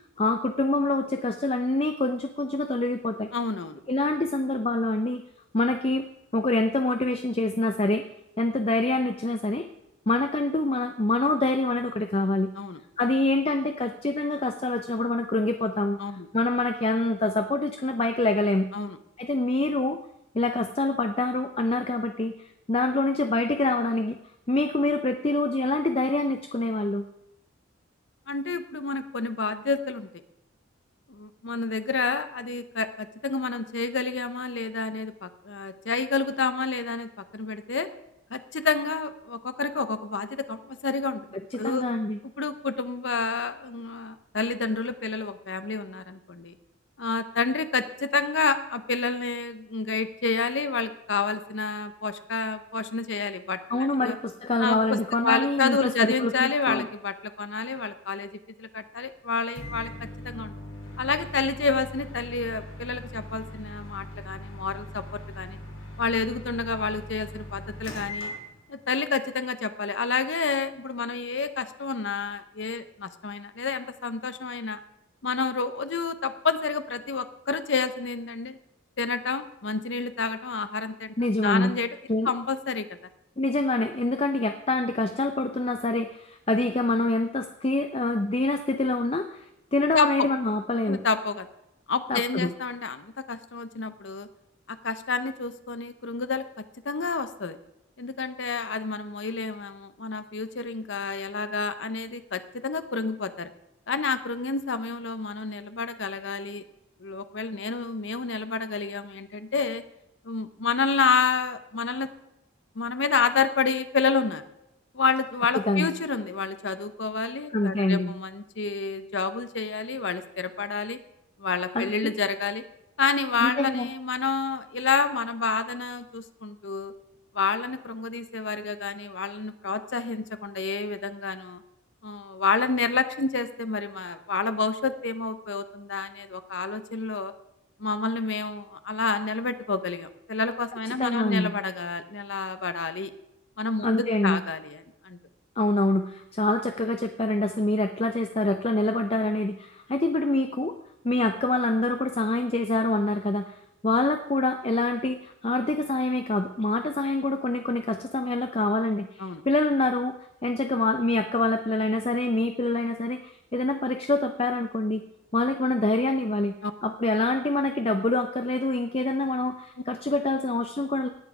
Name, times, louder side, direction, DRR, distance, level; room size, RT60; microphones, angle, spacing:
voice 1, 0.2-3.3 3.9-5.2 5.5-6.0 6.3-8.1 8.4-9.7 10.1-12.5 13.0-18.7 19.2-20.0 20.3-24.2 24.5-27.1 41.5-42.2 53.7-56.9 81.2-81.7 82.1-82.3 83.4-91.0 92.1-92.5 115.5-115.9 117.5-118.1 121.7-122.1 123.4-123.9 141.0-141.5 143.8-144.4 145.6-150.7 151.0-153.6 153.8-160.1 160.4-165.0 165.3-166.5 166.8-171.1, left 2 dB, 30° left, 8 dB, 0.5 m, -26 dB
voice 2, 3.3-3.8 12.6-12.8 16.0-16.3 18.7-19.0 28.3-30.1 31.1-37.9 38.3-41.3 41.6-41.8 42.4-46.5 47.0-54.2 54.6-58.3 58.6-60.5 61.0-65.0 65.4-65.6 66.0-68.3 68.7-74.8 75.2-78.6 79.0-81.1 81.4-81.9 82.2-82.9 89.9-90.3 90.9-91.5 91.9-94.3 94.7-97.6 98.0-103.5 103.9-106.6 107.0-109.8 110.2-112.1 112.8-114.4 114.9-121.0 121.4-122.6 123.0-126.9 127.3-131.6 132.0-137.3 137.8-143.1 143.6-145.2 159.2-159.4 166.6-166.7, left 4 dB, 65° left, 12 dB, 0.7 m, -29 dB
Microwave oven, 59.6-68.9, left 1 dB, 90° left, 3.4 m, -40 dB
18.5 x 7.2 x 4.9 m, 0.84 s
head